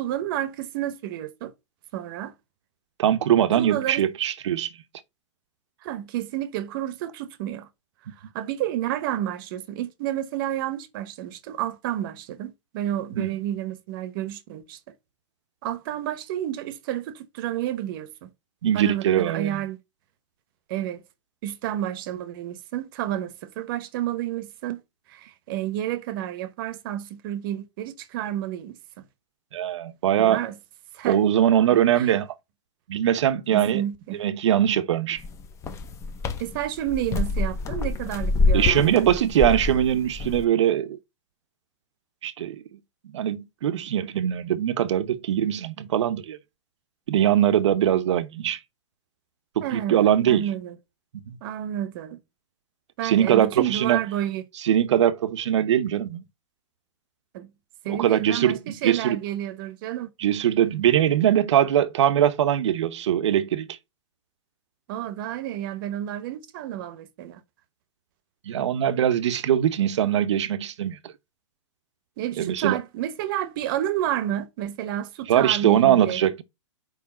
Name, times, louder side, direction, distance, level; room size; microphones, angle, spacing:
voice 1, 0.0-1.5 1.9-2.3 3.5-4.0 5.8-7.7 8.3-14.8 15.6-18.3 18.7-19.8 20.7-21.0 21.4-24.8 25.1-29.0 30.2-30.6 30.9-31.2 31.7-32.2 33.5-34.2 36.4-39.0 49.6-50.7 51.4-52.2 53.0-54.4 57.3-57.5 57.8-60.1 64.9-67.4 72.2-76.2, right 12 dB, 45° right, 1.1 m, -30 dB
voice 2, 3.0-4.7 13.1-13.3 18.6-19.6 29.5-30.4 31.1-32.3 32.9-33.8 34.2-35.2 38.5-41.0 42.2-42.8 43.1-46.4 47.1-48.6 49.6-50.4 51.3-51.4 53.0-54.0 54.6-56.2 57.9-59.2 60.2-63.8 68.5-71.0 72.4-72.8 75.3-76.4, right 10 dB, 70° right, 1.0 m, -22 dB
sound 1, 35.2-40.4, left 3 dB, 20° left, 0.8 m, -26 dB
4.9 x 4.9 x 6.1 m
hypercardioid pair, 140°, 16 cm